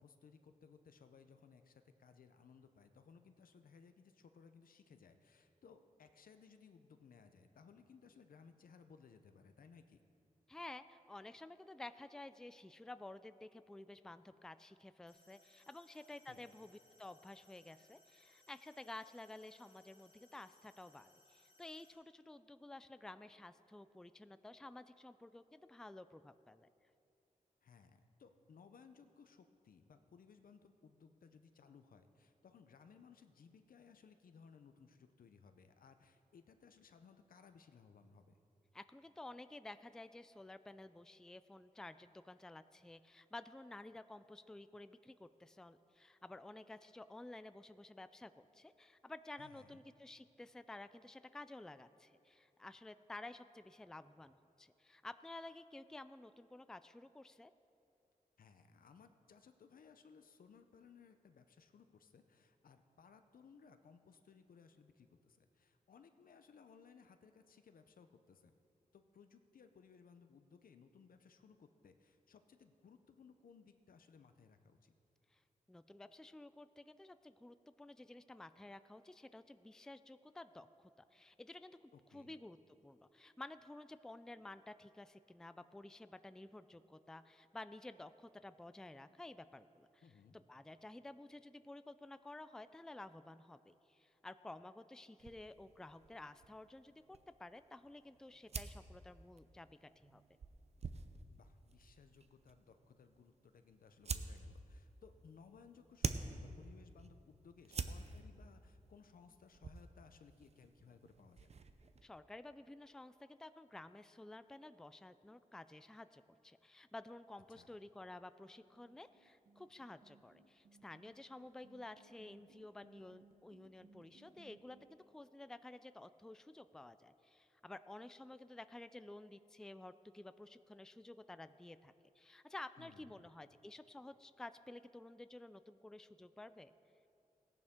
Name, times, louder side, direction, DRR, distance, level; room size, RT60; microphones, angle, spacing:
voice 1, 0.0-10.0 16.3-16.4 27.6-38.4 49.4-49.8 58.4-68.5 68.9-74.9 81.9-82.4 90.0-90.4 101.3-111.5 117.5-117.8 132.8-133.3, left 6 dB, 85° left, 8 dB, 0.7 m, -62 dB
voice 2, 10.5-26.7 38.7-57.5 75.3-75.4 75.7-82.6 82.8-90.0 90.3-100.2 112.0-136.7, left 2 dB, 5° left, 12 dB, 0.3 m, -53 dB
sound 1, 15.1-21.9, left 2 dB, 55° left, 2.2 m, -70 dB
sound 2, 95.2-112.1, right 4 dB, 50° right, 0.6 m, -49 dB
sound 3, 118.5-124.8, right 4 dB, 85° right, 1.2 m, -65 dB
17.0 x 10.5 x 3.7 m, 2.6 s
wide cardioid pair, 95°, 14 cm